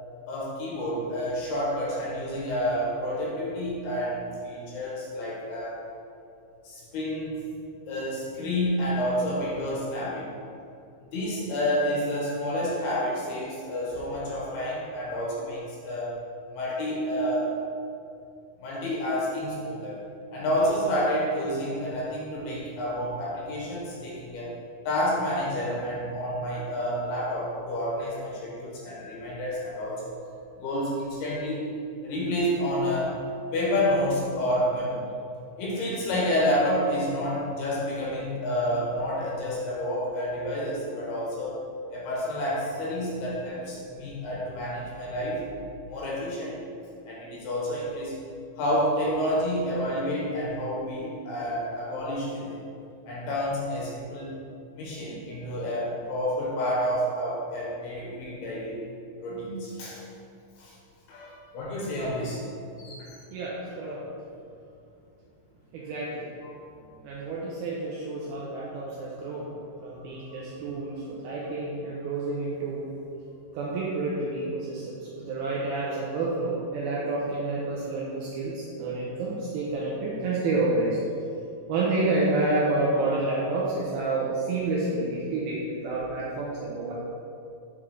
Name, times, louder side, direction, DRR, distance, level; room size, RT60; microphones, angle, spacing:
voice 1, 0.3-5.8 6.6-7.3 7.9-10.3 11.0-16.2 16.5-17.6 18.6-20.0 20.3-24.5 24.9-30.2 30.6-31.8 32.0-33.2 33.5-35.1 35.6-41.6 41.9-45.5 45.9-46.7 47.1-48.1 48.6-52.6 53.0-54.3 54.7-58.8 59.2-60.0 60.6-60.8 61.1-62.4 62.8-63.2 66.4-66.8 69.9-70.4, equal, 80° left, -4 dB, 2.5 m, -29 dB
voice 2, 63.3-64.0 65.7-66.2 67.0-69.5 69.8-72.9 73.5-81.0 81.7-86.9, right 2 dB, 85° right, -5 dB, 2.2 m, -29 dB
8.0 x 3.2 x 3.7 m, 2.5 s
omnidirectional pair, 5.0 m